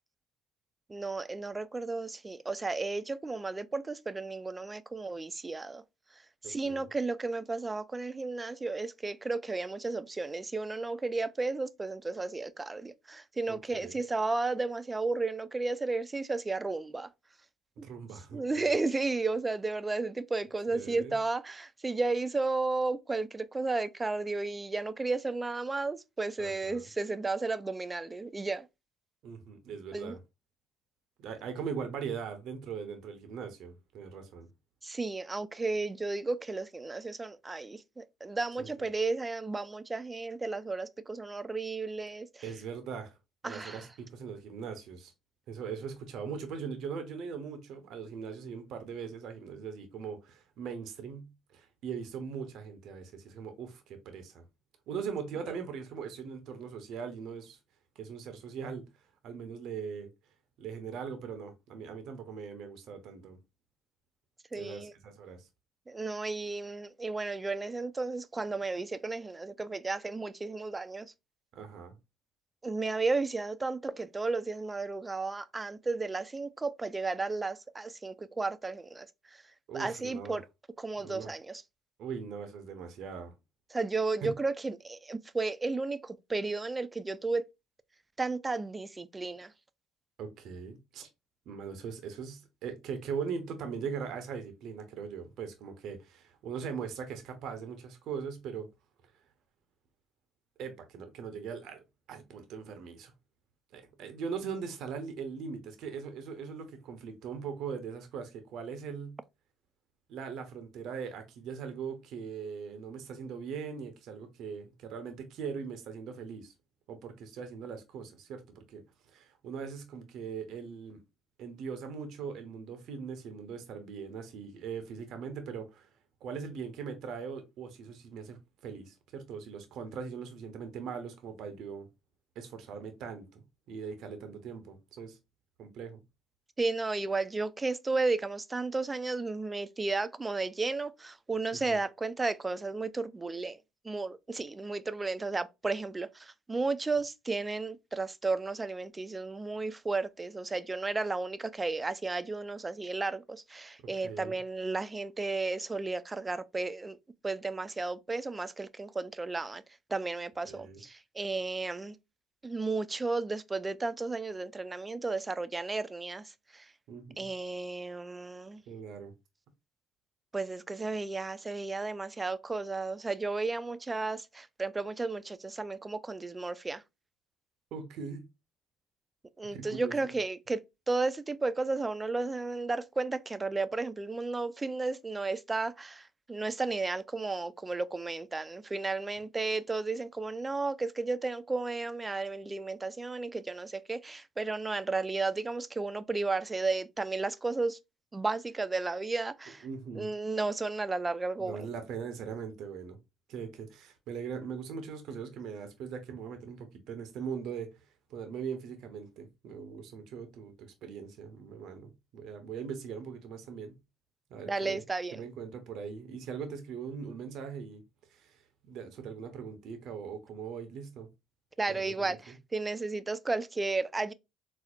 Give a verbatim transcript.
No, eh, no recuerdo si, o sea, he hecho como más deportes, pero en ninguno me he como viciado. Sino Okey. que lo que me pasaba con el gimnasio es que creo que había muchas opciones. Si uno no quería pesas, pues entonces hacía cardio. Sino que si Okey. estaba demasiado aburrido y no quería hacer ejercicio, hacía rumba. Rumba, okey. Sí, sí, o sea, de verdad, ese tipo de cosas. Si Okey. estaba, si ya hizo cualquier cosa de cardio y ya no quería hacer nada más, pues eh, Ajá. se sentaba a hacer abdominales y ya. Ujú, es Sí. verdad. Hay hay como igual variedad dentro de dentro del gimnasio, tienes razón. Sí, aunque yo digo que los gimnasios son, ay, da mucha Ujú. pereza, va mucha gente, las horas pico son horribles. Es verdad, las horas Ah, picos en los gimnasios. Eso, eso he escuchado mucho. Pues yo, no, yo no yo no he ido mucho a los gimnasios, he ido un par de veces a gimnasios así como mainstream y he visto mucha gente a veces y es como, uff, qué presa. Uno se motiva también porque es como, estoy en un entorno social y uno es que es un ser social, al menos le, le genera algo, pero no, a mí, a mí tampoco me, me ha gustado tanto esas, sí, esas horas. no, y, y bueno, yo en ese entonces, cuando me vicié con el gimnasio, que fue ya hace muchísimos años, Ajá. me había viciado tanto que todos los días madrugaba antes de las cinco para llegar a las a cinco y cuarto al gimnasio. Uf, Así por no. como dos No. años. Uy, no, eso es demasiado. O sea, yo yo creo que, eh, fue el único periodo en el que yo tuve tanta disciplina. Ok. Mano, eso es, eso es, eh, qué, qué bonito también llegar a esa disciplina, creo yo. Pues como que uno se demuestra que es capaz de muchas cosas, pero, epa, que no, que no llegue al, al, al punto enfermizo. Eh, eh, yo no sé dónde está la li- el límite, es que eso, eso, eso es lo que conflictó un poco de esas cosas, que cuál es el, la, la frontera de aquí ya es algo que no me está haciendo bien y aquí es algo que, que realmente quiero y me está haciendo feliz, o porque estoy haciendo las cosas, ¿cierto? Porque uno a veces como que el, endiosa mucho el mundo fitness y el mundo de estar bien así eh, físicamente, pero ¿cuál es el bien que me trae o, o si eso sí me hace feliz, ¿cierto? O si los contras sí son lo suficientemente malos como para yo esforzarme tanto y dedicarle tanto tiempo. Eso es complejo. Sí, no, igual yo que estuve, digamos, tantos años metida como de lleno, uno se Ujú. da cuenta de cosas muy turbulentas, sí, muy turbulentas. O sea, por ejemplo, muchos tienen trastornos alimenticios muy fuertes. O sea, yo no era la única que hacía ayunos así de largos. Ok, Eh, también la gente solía cargar pe- pues demasiado peso, más que el que controlaban. También me pasó. ok. Em, Muchos, después de tantos años de entrenamiento, desarrollan hernias. Ujú. Em, Claro. pues es que se veía se veía demasiado cosas, o sea, yo veía muchas, por ejemplo, muchas muchachas también como con dismorfia. Ok, qué Entonces, yo creo curioso. que que todo ese tipo de cosas a uno lo hacen dar cuenta que en realidad, por ejemplo, el mundo fitness no está no es tan ideal como como lo comentan. Finalmente, todos dicen como: "No, que es que yo tengo que cuidar mi alimentación y que yo no sé qué", pero no, en realidad, digamos que uno privarse de también las cosas básicas de la vida, Ujú. mm, no son a la larga algo No vale bueno. la pena necesariamente, bueno. Que, que me alegra, me gustan mucho esos consejos que me das, pues ya que me voy a meter un poquito en este mundo de ponerme bien físicamente. Me gusta mucho tu, tu experiencia, mi hermano. Voy a, voy a investigar un poquito más también, a ver Dale, qué, está qué me bien. encuentro por ahí. Y si algo te escribo un, un mensaje y de- sobre alguna preguntita o, o cómo voy, listo. Claro, Quedamos en igual, eso. si necesitas cualquier ayuda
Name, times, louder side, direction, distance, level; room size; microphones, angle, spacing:
voice 1, 0.9-5.8 6.5-17.1 18.3-28.7 29.9-30.2 34.8-42.4 43.4-43.8 64.5-64.9 65.9-71.1 72.6-79.1 79.7-80.4 80.8-81.6 83.7-87.4 88.2-89.5 136.6-143.6 143.8-157.0 157.2-159.6 159.9-162.0 162.4-166.2 166.5-166.6 167.2-168.6 170.3-176.8 179.4-180.6 180.9-197.8 198.1-199.7 200.0-201.6 214.4-215.2 221.6-224.1, right 3 dB, 20° right, 0.4 m, -33 dB
voice 2, 6.4-6.9 13.5-14.0 17.8-18.7 20.7-21.1 26.4-26.9 29.2-30.2 31.2-34.5 38.6-38.7 42.4-43.2 43.4-45.1 45.5-54.4 54.9-57.6 58.0-60.1 60.6-63.4 64.6-65.5 71.5-72.0 79.7-80.4 81.0-81.4 82.0-83.3 84.2-84.3 90.2-91.1 91.5-98.7 100.6-103.1 103.7-109.2 110.1-116.5 116.9-118.8 119.1-121.0 121.4-125.9 126.2-131.9 132.4-135.2 135.6-136.0 141.5-141.8 154.0-154.4 160.5-160.8 166.9-167.3 168.7-169.1 177.7-178.3 179.4-180.1 199.6-200.1 201.4-203.0 203.3-207.7 208.1-213.8 214.3-214.8 215.1-217.8 218.1-221.1 221.7-222.4, right 6 dB, 70° right, 0.6 m, -40 dB
4.2 x 2.0 x 2.4 m
supercardioid pair, 65°, 0 cm